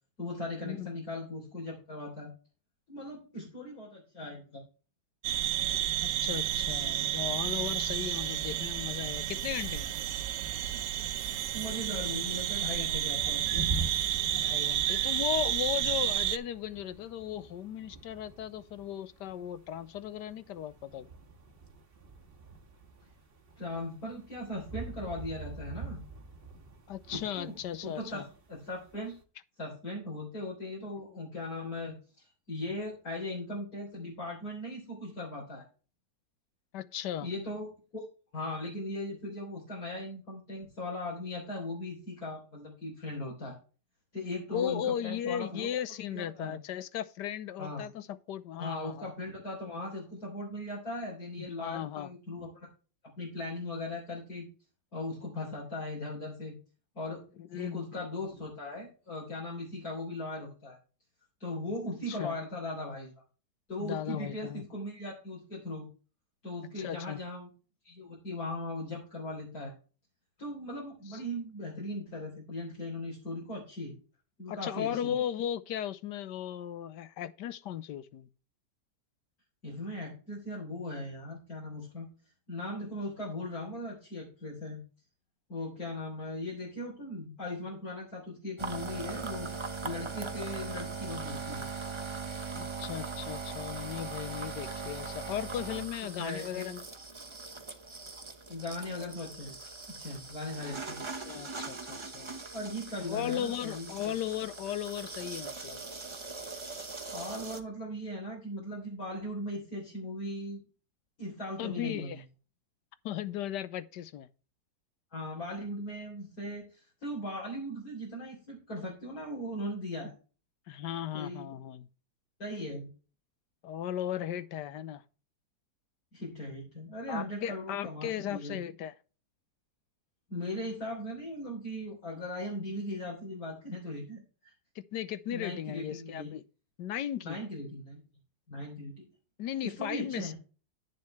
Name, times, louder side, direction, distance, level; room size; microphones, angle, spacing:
voice 1, 0.2-2.3 2.9-4.6 10.7-10.9 11.5-13.7 23.6-26.0 27.1-27.6 27.8-29.2 29.6-35.6 37.2-38.0 38.3-43.6 44.1-45.7 46.1-46.5 47.6-47.9 48.6-52.7 53.2-54.5 54.9-56.6 56.9-57.2 57.5-60.8 61.4-63.1 63.7-65.9 66.4-67.5 67.8-69.7 70.4-73.9 74.4-75.1 79.6-82.1 82.5-84.8 85.5-89.5 89.8-91.7 96.0-96.6 98.5-101.0 102.5-104.1 107.1-110.6 111.2-112.2 115.1-120.1 121.1-121.5 122.4-122.9 126.1-128.6 130.3-134.5 135.3-136.3 137.2-138.0 138.5-139.1 139.6-140.3, left 1 dB, 60° left, 4.1 m, -38 dB
sound 1, 5.2-16.4, right 12 dB, 80° right, 1.3 m, -31 dB
voice 2, 6.0-10.0 14.3-21.1 26.9-28.3 36.7-37.3 44.5-49.1 51.4-52.1 57.4-57.9 62.1-62.4 63.8-64.6 66.8-67.2 71.1-71.2 74.5-78.3 92.5-96.8 101.3-102.4 103.0-105.8 111.6-112.2 113.0-114.3 120.7-121.9 123.6-125.0 127.1-128.9 134.9-136.4 136.8-137.4 139.4-140.3, left 10 dB, 85° left, 1.4 m, -36 dB
sound 2, 10.4-29.2, right 3 dB, 35° right, 1.5 m, -45 dB
sound 3, 88.6-107.6, right 4 dB, 20° right, 0.9 m, -40 dB
10.5 x 8.7 x 3.2 m
omnidirectional pair, 1.8 m